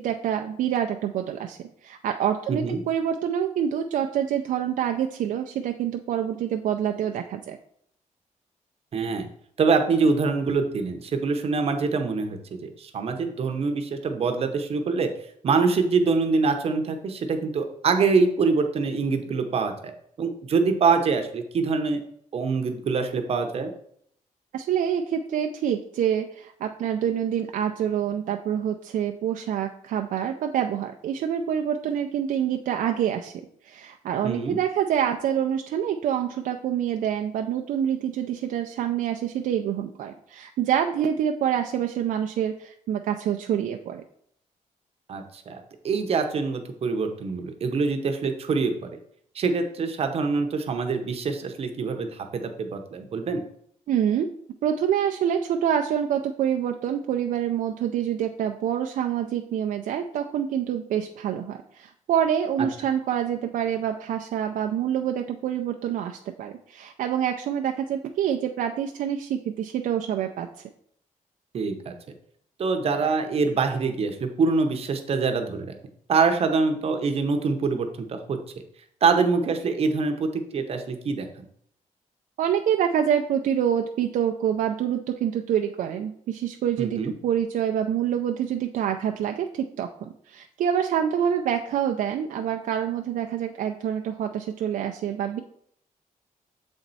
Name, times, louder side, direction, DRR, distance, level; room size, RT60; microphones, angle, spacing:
voice 1, 0.0-7.6 24.5-33.3 33.6-44.0 53.9-54.3 54.6-70.5 82.4-95.4, right 9 dB, 80° right, 5 dB, 0.4 m, -26 dB
voice 2, 2.5-2.8 8.9-9.3 9.6-15.1 15.4-19.7 20.2-22.0 22.3-23.7 34.2-34.6 45.1-49.0 49.3-53.4 71.5-71.9 72.6-75.7 76.1-78.4 79.0-81.5 86.8-87.1, right 4 dB, 50° right, 6 dB, 0.8 m, -25 dB
7.1 x 4.3 x 4.0 m, 0.67 s
wide cardioid pair, 165°, 14 cm